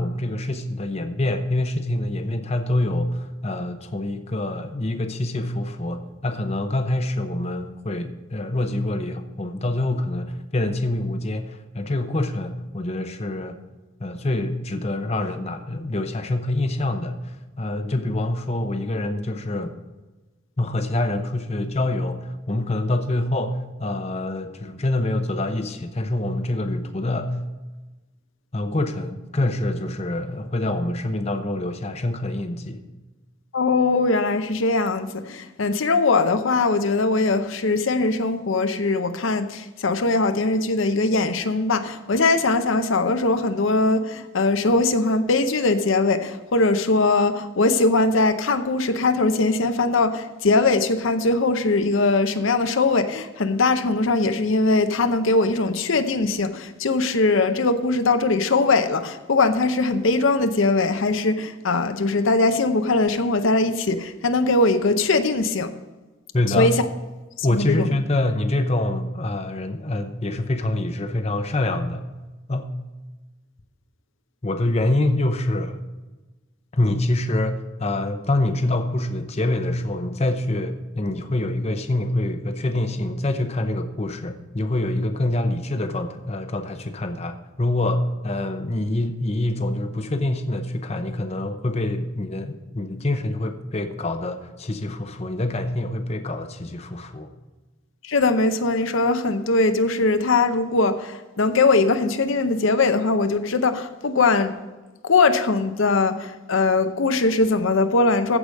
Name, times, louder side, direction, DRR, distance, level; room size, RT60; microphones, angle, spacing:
voice 1, 0.0-13.6 14.0-19.7 20.6-27.4 28.5-32.8 66.3-66.7 67.4-72.1 72.5-72.7 74.4-75.8 76.7-97.3, left 1 dB, 30° left, 7 dB, 0.7 m, -25 dB
voice 2, 33.5-65.7 66.6-66.7 67.5-67.9 98.0-104.5 105.0-108.4, left 3 dB, 70° left, 9 dB, 0.7 m, -21 dB
14.5 x 4.9 x 6.3 m, 1.2 s
head